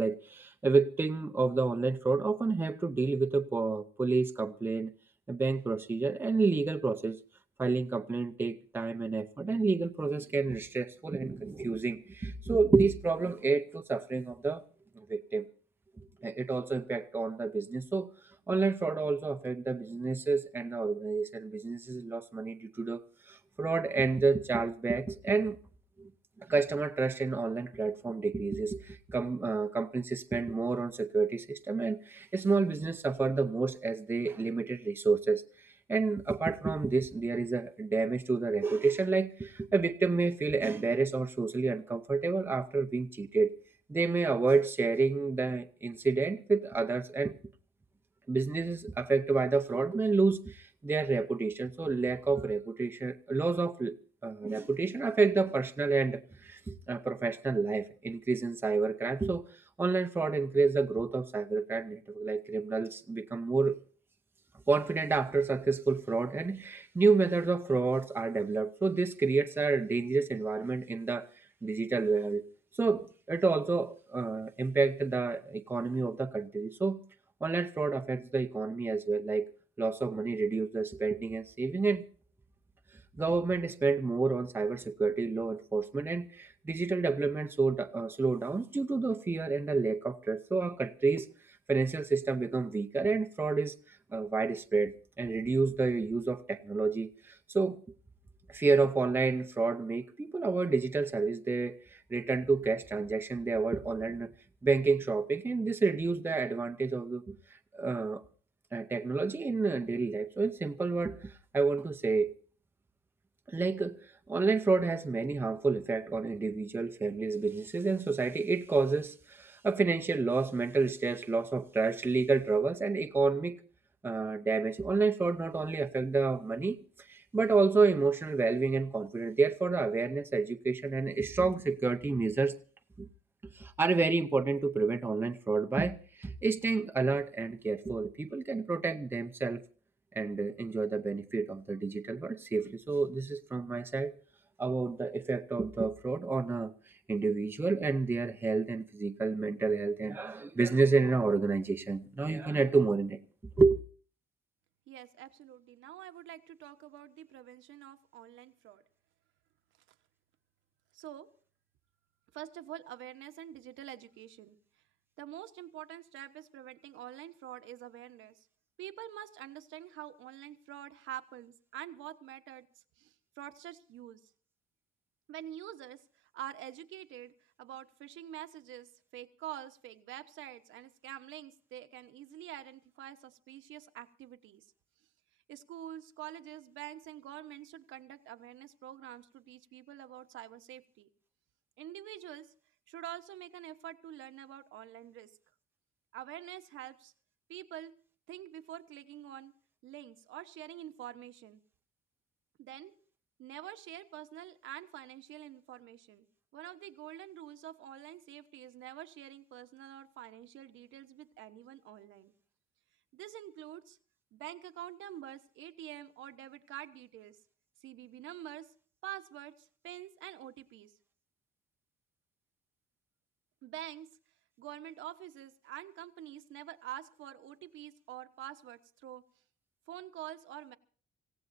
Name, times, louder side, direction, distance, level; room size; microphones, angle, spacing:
voice 1, 0.0-4.9 5.3-7.2 7.6-14.6 15.1-15.5 16.2-18.1 18.5-25.6 26.0-26.1 26.5-43.5 43.9-47.3 48.3-53.9 54.2-63.8 64.7-71.3 71.6-72.4 72.7-77.0 77.4-79.5 79.8-82.0 83.2-91.3 91.7-97.8 98.5-104.3 104.6-107.3 107.7-108.2 108.7-112.3 113.5-123.6 124.0-126.8 127.1-132.5 133.0-133.1 133.5-139.6 140.1-144.1 144.6-146.7 147.1-153.2 153.6-153.8, right 4 dB, 10° right, 0.6 m, -29 dB
voice 2, 154.9-158.8 160.9-161.3 162.3-164.6 165.2-168.5 168.8-174.2 175.3-177.3 177.6-184.7 185.5-191.1 191.8-192.5 192.9-195.3 196.1-197.1 197.5-197.9 198.3-199.5 199.8-201.6 202.6-202.9 203.4-206.3 206.5-212.3 213.1-214.0 214.3-217.4 217.8-218.7 219.0-220.9 223.6-224.1 224.6-229.2 229.9-230.8, right 12 dB, 85° right, 1.2 m, -46 dB
25.5 x 16.5 x 2.7 m
cardioid pair, 170°, 20 cm